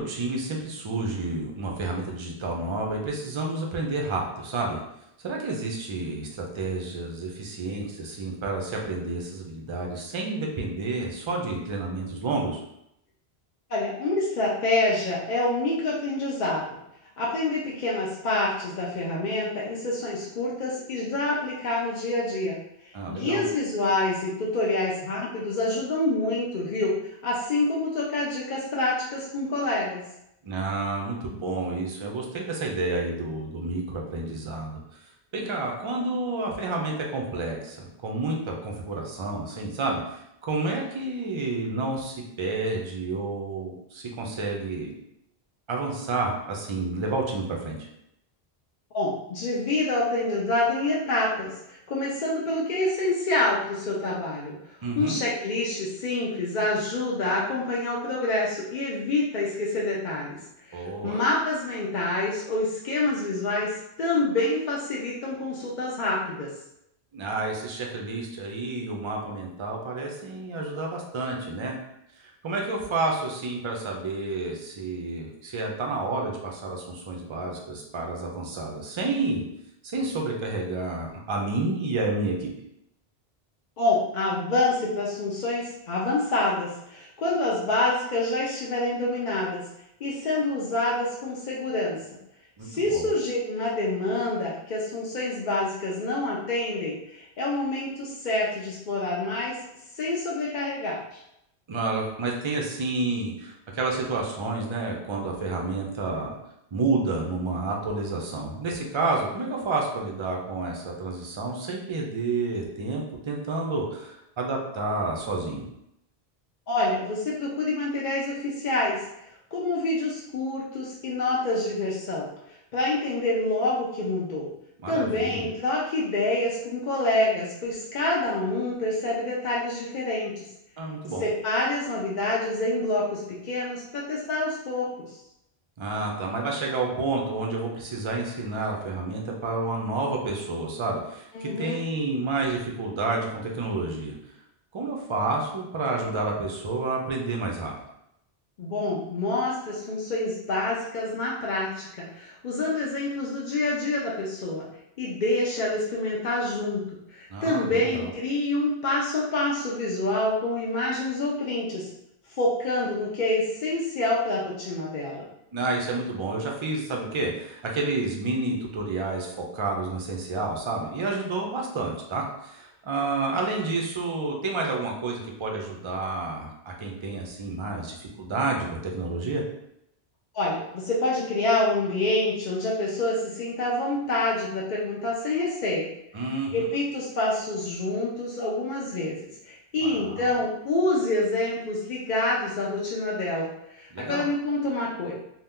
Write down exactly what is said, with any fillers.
No time sempre surge uma ferramenta digital nova e precisamos aprender rápido, sabe? Será que existe estratégias eficientes assim para se aprender essas habilidades sem depender só de treinamentos longos? Olha, uma estratégia é o microaprendizado. Aprender pequenas partes da ferramenta em sessões curtas e já aplicar no dia a dia. Ah, Guias legal. visuais e tutoriais rápidos ajudam muito, viu? Assim como trocar dicas práticas com colegas. Ah, muito bom isso. Eu gostei dessa ideia aí do, do microaprendizado. Vem cá, quando a ferramenta é complexa, com muita configuração, assim, sabe? Como é que não se perde ou se consegue avançar, assim, levar o time para frente? Bom, divida o aprendizado em etapas, começando pelo que é essencial para o seu trabalho. Um Uhum. checklist simples ajuda a acompanhar o progresso e evita esquecer detalhes. Boa. Mapas mentais ou esquemas visuais também facilitam consultas rápidas. Ah, esse checklist aí, o mapa mental parecem ajudar bastante, né? Como é que eu faço assim para saber se se está na hora de passar as funções básicas para as avançadas, sem sem sobrecarregar a mim e a minha equipe? Bom, avance para as funções avançadas, quando as básicas já estiverem dominadas e sendo usadas com segurança. Muito Se bom. surgir uma demanda que as funções básicas não atendem, é o momento certo de explorar mais sem sobrecarregar. Ah, mas tem assim aquelas situações, né, quando a ferramenta muda numa atualização. Nesse caso, como é que eu faço para lidar com essa transição sem perder tempo tentando adaptar sozinho? Olha, você procure materiais oficiais, como vídeos curtos e notas de versão, para entender logo o que mudou. Também Maravilha. troque ideias com colegas, pois cada um percebe detalhes diferentes. Ah, muito bom. Separe as novidades em blocos pequenos para testar aos poucos. Ah, tá. Mas vai chegar o ponto onde eu vou precisar ensinar a ferramenta para uma nova pessoa, sabe? Que Uhum. tem mais dificuldade com tecnologia. Como eu faço para ajudar a pessoa a aprender mais rápido? Bom, mostre as funções básicas na prática, usando exemplos do dia a dia da pessoa e deixe ela experimentar junto. Ah, Também legal. crie um passo a passo visual com imagens ou prints, focando no que é essencial para a rotina dela. Ah, isso é muito bom. Eu já fiz, sabe o quê? Aqueles mini tutoriais focados no essencial, sabe? E ajudou bastante, tá? Ah, além disso, tem mais alguma coisa que pode ajudar a quem tem, assim, mais dificuldade com tecnologia? Olha, você pode criar um ambiente onde a pessoa se sinta à vontade para perguntar sem receio. Uhum. Repita os passos juntos algumas vezes. E Ah, então use exemplos ligados à rotina dela. Agora legal. me conta uma coisa.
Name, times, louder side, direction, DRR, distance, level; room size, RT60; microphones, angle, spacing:
voice 1, 0.0-4.8 5.2-12.6 22.9-23.4 30.4-34.8 35.3-44.9 45.7-47.8 54.8-55.2 60.7-61.2 67.1-71.7 72.2-79.4 79.8-82.5 92.6-93.1 101.7-106.4 106.7-115.7 124.8-125.5 130.8-131.2 135.8-144.1 144.7-147.7 157.3-158.1 165.5-179.4 186.1-186.7 189.8-190.3 193.9-194.2, right 3 dB, 40° right, 0 dB, 0.4 m, -30 dB
voice 2, 13.7-16.8 17.2-22.6 23.1-26.9 27.2-30.0 35.4-35.5 48.9-54.5 55.0-60.4 60.7-63.7 64.0-66.5 83.8-89.6 90.0-92.0 92.7-99.6 100.0-101.2 116.7-119.0 119.5-122.3 122.7-124.5 124.9-130.3 131.2-135.2 141.3-141.8 148.6-154.7 155.0-156.8 157.1-161.9 162.4-165.2 180.3-185.9 186.5-189.2 189.4-195.1, left 2 dB, 55° left, -5 dB, 0.6 m, -27 dB
2.8 x 2.1 x 3.5 m, 0.79 s
omnidirectional pair, 1.1 m